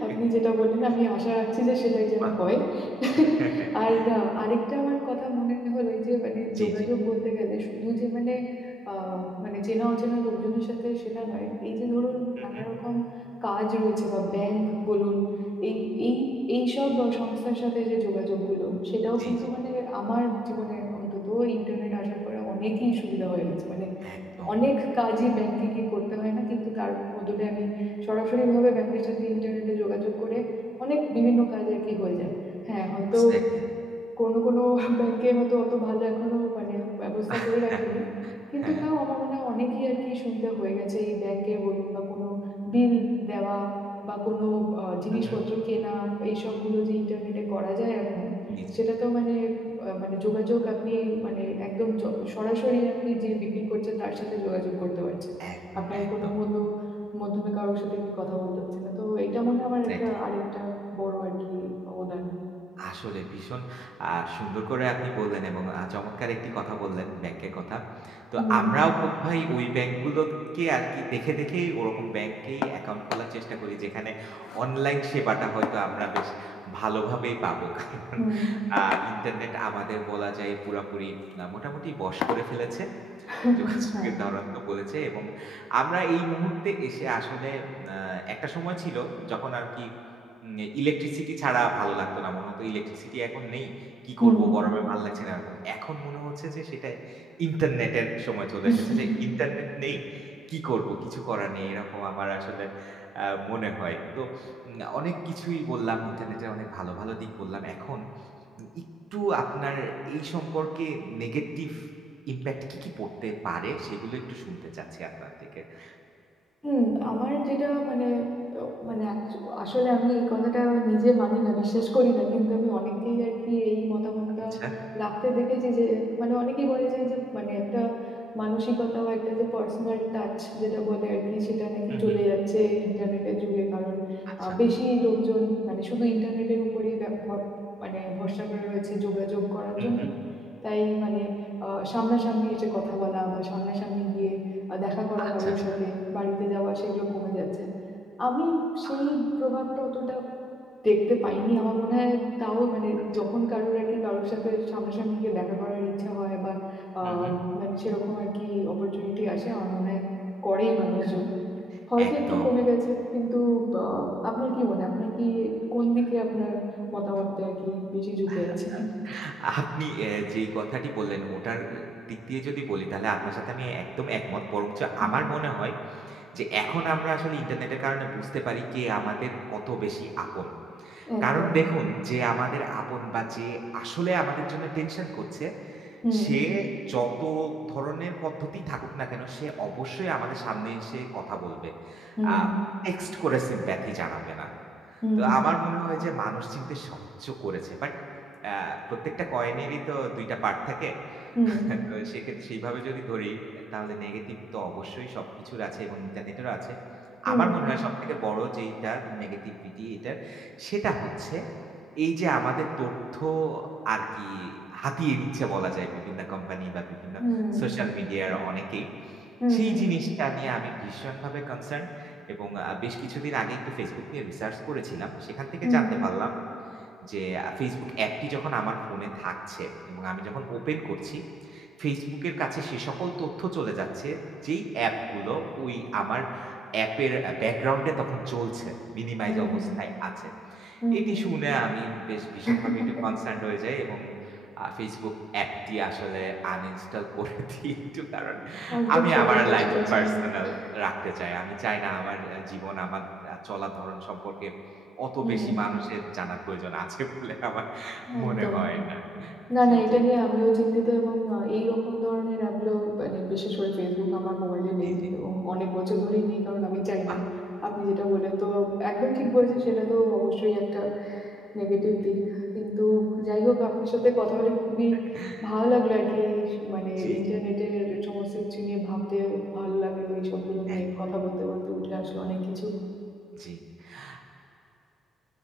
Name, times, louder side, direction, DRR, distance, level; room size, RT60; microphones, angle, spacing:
voice 1, 0.0-13.0 13.4-15.2 15.6-30.4 30.8-32.3 32.7-33.4 34.2-38.0 38.5-42.4 42.6-43.7 44.0-48.3 48.7-55.4 55.8-56.8 57.1-62.3 68.4-68.8 78.2-78.5 83.3-84.2 94.2-94.5 98.6-99.0 116.6-124.6 124.9-127.9 128.3-134.0 134.4-137.4 137.8-140.1 140.6-141.3 141.6-144.4 144.7-147.7 148.2-150.2 150.8-160.1 160.4-161.3 161.9-166.6 166.9-168.9 175.0-175.1 181.1-181.6 186.0-186.3 192.2-192.5 195.0-195.4 201.4-201.7 207.3-207.6 217.2-217.7 219.4-220.0 225.6-225.9 239.3-239.7 240.8-241.2 242.4-243.0 248.7-250.1 255.2-255.6 258.1-258.7 259.5-267.2 267.6-275.0 275.4-282.7, equal, 15° left, -2 dB, 2.2 m, -26 dB
voice 2, 3.4-4.1 6.6-6.7 12.4-12.7 19.2-19.4 24.0-24.6 33.3-33.6 37.3-37.8 38.2-38.3 38.6-38.9 45.1-45.4 48.5-48.7 55.4-56.4 59.9-60.0 62.8-70.3 70.5-82.9 83.2-83.4 83.6-83.8 84.0-89.9 90.4-93.7 94.1-98.7 99.0-108.1 108.6-108.7 109.1-111.9 112.3-115.3 115.6-115.9 124.6-124.7 131.9-132.2 134.4-134.6 139.8-140.1 145.2-145.5 148.8-149.1 157.0-157.4 162.0-162.5 168.3-168.5 168.7-180.5 180.8-192.5 192.8-194.5 194.9-197.9 198.4-203.5 203.7-205.2 205.5-206.6 207.2-207.8 208.1-211.5 211.9-217.2 217.6-218.9 219.5-226.3 227.1-231.2 231.5-254.5 255.0-259.4 259.7-260.0 264.8-265.1 267.1-267.2 275.1-275.5 277.0-277.2 280.7-280.8 283.4-284.3, right 4 dB, 70° right, 4 dB, 1.0 m, -31 dB
sound 1, 72.6-72.8 73.1-73.3 73.7-73.8 74.1-74.7 75.6-76.4 77.6-77.8 78.8-79.4 80.5-80.8 81.2-81.4 82.2-82.5 83.8-83.9 84.4-84.5, left 9 dB, 75° left, 0.4 m, -32 dB
17.0 x 6.7 x 4.4 m, 2.6 s
cardioid pair, 90°, 0 cm